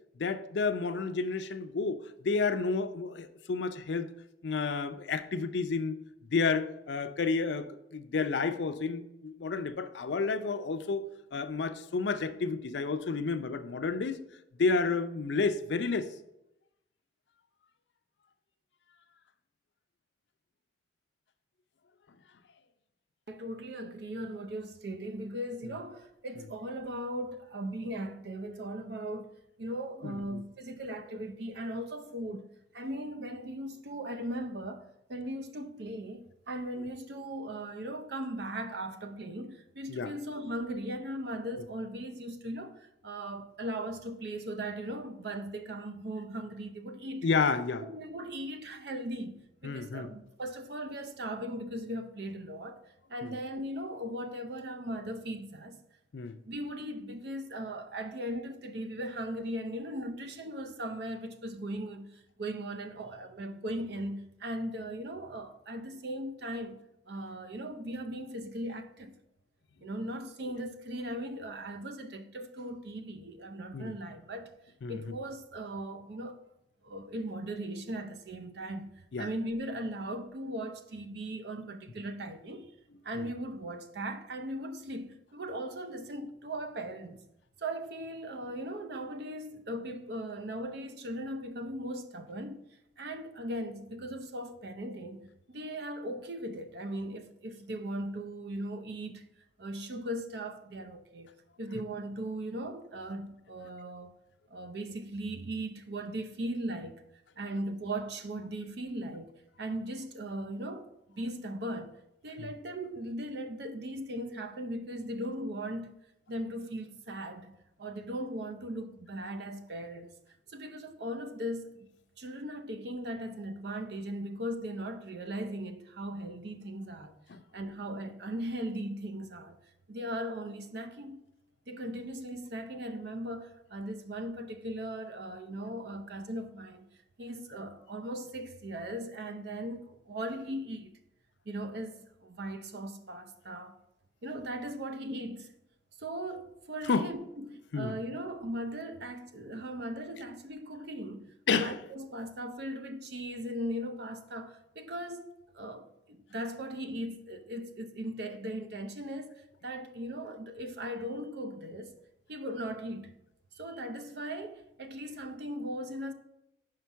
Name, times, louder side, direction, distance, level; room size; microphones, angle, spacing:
voice 1, 0.2-4.1 4.4-6.0 6.2-11.1 11.3-14.2 14.6-16.1 30.0-30.4 39.9-40.1 47.2-47.8 49.6-50.1 53.2-53.4 56.1-56.4 73.7-73.9 74.8-75.2 79.1-79.3 83.2-83.3 112.4-112.5 127.3-127.4 146.8-147.1 147.7-148.0 151.5-151.8, left 4 dB, 80° left, 0.5 m, -31 dB
voice 2, 23.3-29.3 29.6-47.3 47.8-52.8 53.1-55.8 56.4-66.8 67.1-69.2 69.8-74.5 74.9-76.4 76.8-78.9 79.2-82.8 83.0-87.2 87.6-92.6 93.0-99.3 99.6-101.3 101.6-104.1 104.5-107.0 107.4-115.9 116.3-120.1 120.5-121.9 122.2-127.1 127.5-129.6 129.9-131.2 131.7-136.9 137.2-140.9 141.5-143.8 144.2-145.5 146.0-151.3 151.6-162.0 162.3-163.1 163.5-166.1, right 1 dB, 65° right, 0.6 m, -38 dB
5.7 x 5.1 x 4.6 m
head